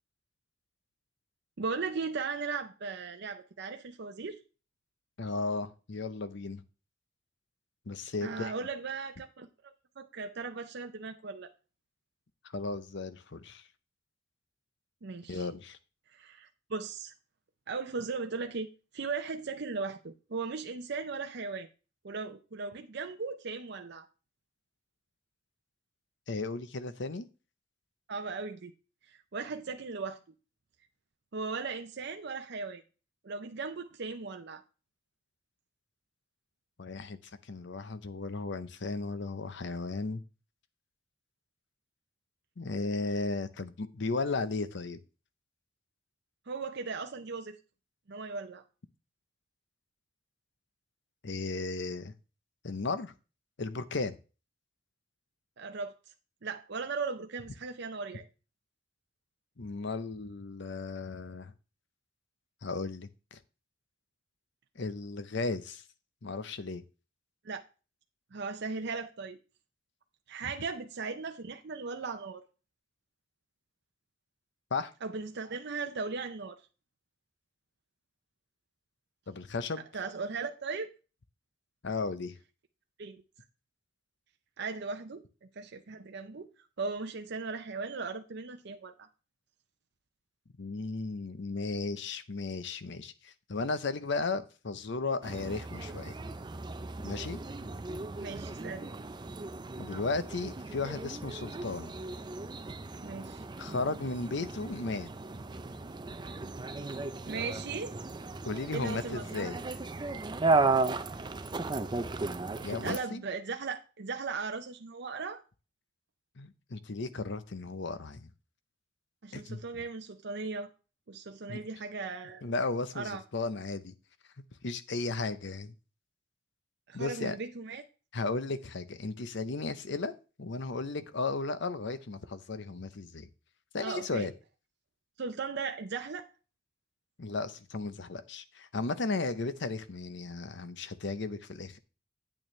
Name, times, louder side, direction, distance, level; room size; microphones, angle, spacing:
voice 1, 1.6-4.4 8.2-11.5 15.0-15.5 16.1-17.1 17.7-18.7 18.9-21.7 22.0-24.1 28.1-28.7 29.1-30.2 31.3-32.8 33.2-34.6 46.5-47.6 48.1-48.6 55.6-55.9 56.4-58.3 67.4-67.6 68.3-69.4 70.3-72.4 75.0-76.6 79.9-80.9 83.0-83.2 84.6-85.2 85.6-86.5 86.8-89.1 98.2-98.9 103.0-103.5 106.3-106.4 107.2-108.0 108.7-109.2 112.7-115.4 119.2-120.7 121.1-122.5 122.9-123.2 126.9-127.8 133.8-134.3 135.2-136.3, right 4 dB, 60° right, 0.7 m, -37 dB
voice 2, 5.2-6.6 7.9-8.5 12.5-13.6 15.3-15.8 26.3-27.3 36.8-37.2 37.4-40.2 42.6-45.0 51.2-52.1 52.6-53.1 53.6-54.2 59.6-61.5 62.6-63.4 64.8-65.8 66.2-66.8 70.4-70.5 74.7-74.9 79.3-79.9 81.8-82.4 90.6-96.1 97.0-97.4 99.8-101.9 103.6-105.1 108.4-109.6 112.6-113.2 116.4-118.3 119.3-119.8 121.5-121.6 122.4-123.9 124.6-125.7 126.9-127.4 128.1-130.1 130.4-133.3 133.7-134.3 137.2-141.8, left 3 dB, 65° left, 0.7 m, -35 dB
sound 1, 95.2-113.0, right 3 dB, 25° right, 0.5 m, -35 dB
8.9 x 8.7 x 3.2 m
head